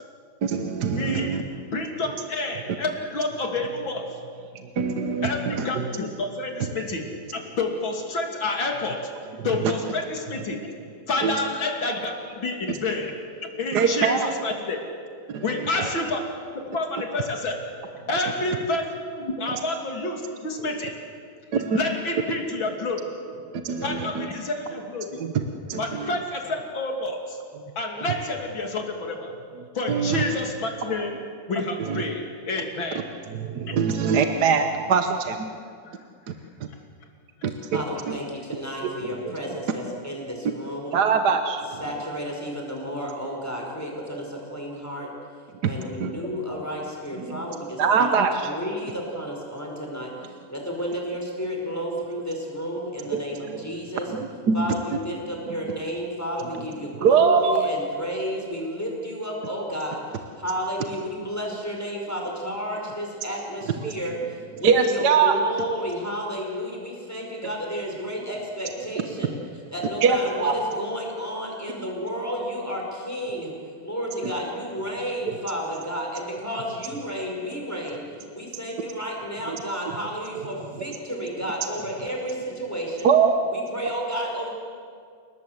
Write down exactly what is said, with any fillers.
We bring up air every plot of the evil ones. Every captain concerning this meeting to frustrate our effort, to frustrate this meeting. Father, let that be in vain. In Jesus' mighty name. We ask you to manifest yourself. Every verse we are about to use in this meeting, let it be to your glory. Father, we deserve your glory. Manifest yourself, O Lord, and let your name be exalted forever. For in Jesus' mighty name we have prayed. Amen. Amen. Apostle Tim. Father, thank you tonight for your presence that's in this room. Saturate us even the more, oh God. Create within us a clean heart and renew a right spirit. Father, we just breathe upon us on tonight. Let the wind of your spirit blow through this room in the name of Jesus. Father, we lift up your name. Father, we give you glory and praise. We lift you up, oh God. Hallelujah. We bless your name, Father. Charge this atmosphere. Yes, God. Glory. Hallelujah. We thank you, God, that there is great expectation that no yes. matter what is going on in the world, you are King. Glory to God. You reign, Father God. And because you reign, we reign. We thank you right now, God. Hallelujah, for victory, God, over every situation. Oh. We pray, oh God,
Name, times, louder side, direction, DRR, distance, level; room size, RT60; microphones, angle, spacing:
voice 1, 0.4-1.4 4.8-5.7 11.2-11.4 13.7-14.3 15.3-15.4 21.5-21.8 23.6-24.3 25.2-25.3 25.7-25.8 29.9-30.2 31.9-32.0 33.3-35.5 37.4-38.2 40.9-41.8 46.0-46.1 47.3-47.4 47.8-48.5 53.1-53.2 53.5-53.7 54.1-54.7 57.0-57.6 63.8-63.9 64.6-65.4 67.4-67.5 70.0-70.5 75.3-75.4 83.0-83.5, right 6 dB, 55° right, 6 dB, 1.5 m, -22 dB
voice 2, 0.9-4.0 5.2-9.1 9.4-10.7 11.1-13.2 13.4-14.9 15.4-16.2 16.6-17.6 18.1-21.0 21.7-23.1 23.8-25.3 25.8-27.4 27.8-29.4 29.8-31.2 31.5-33.1 33.7-33.8 35.9-36.0, left 2 dB, 65° left, 3 dB, 3.4 m, -29 dB
voice 3, 37.7-41.1 41.8-45.1 45.7-48.1 48.4-54.1 54.5-60.0 60.4-69.3 69.7-73.5 73.8-83.1 83.5-84.5, equal, 5° left, -1 dB, 4.9 m, -32 dB
29.0 x 19.0 x 8.0 m, 2.2 s
omnidirectional pair, 2.3 m